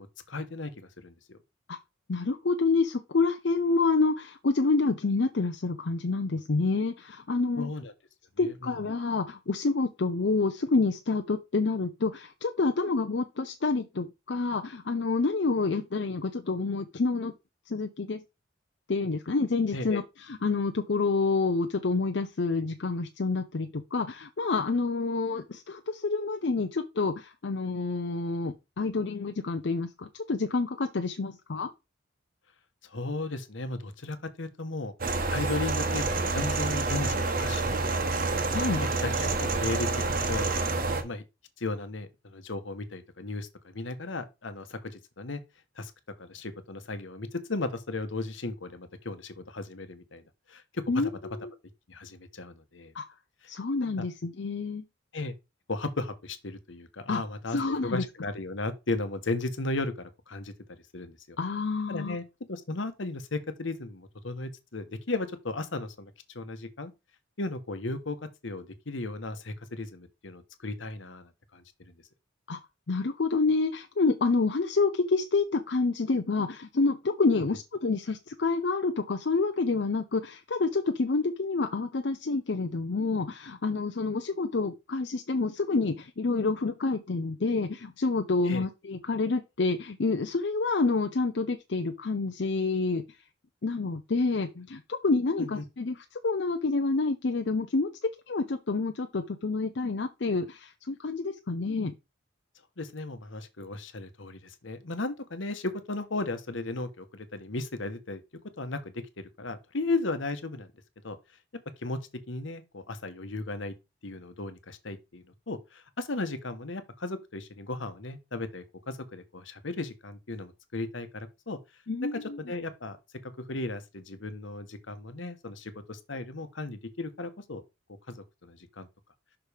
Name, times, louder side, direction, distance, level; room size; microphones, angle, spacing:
voice 1, 0.3-1.4 7.6-7.9 8.4-8.7 19.7-20.0 32.9-34.9 35.3-38.3 38.8-39.9 40.3-41.2 41.6-45.4 45.8-45.9 46.2-50.2 50.5-51.1 51.9-52.9 55.1-55.3 55.7-60.5 60.9-61.4 61.9-66.9 67.4-71.6 77.3-77.4 88.4-88.6 95.4-95.6 102.8-108.2 108.6-109.0 109.4-110.7 111.0-111.2 111.8-112.0 112.3-113.7 114.0-121.6 122.1-123.0 123.2-127.6 128.1-128.9, left 2 dB, 75° left, 1.1 m, -35 dB
voice 2, 2.1-7.7 8.4-17.3 17.7-18.2 18.9-31.7 38.5-38.8 50.9-51.5 52.9-53.0 53.5-54.8 57.1-57.2 57.5-58.0 61.4-62.2 72.5-72.6 72.9-93.0 93.6-97.9 98.3-101.9 121.9-122.4, left 3 dB, 60° left, 0.6 m, -28 dB
sound 1, 35.0-41.0, right 3 dB, 45° right, 1.2 m, -28 dB
6.0 x 4.9 x 5.0 m
head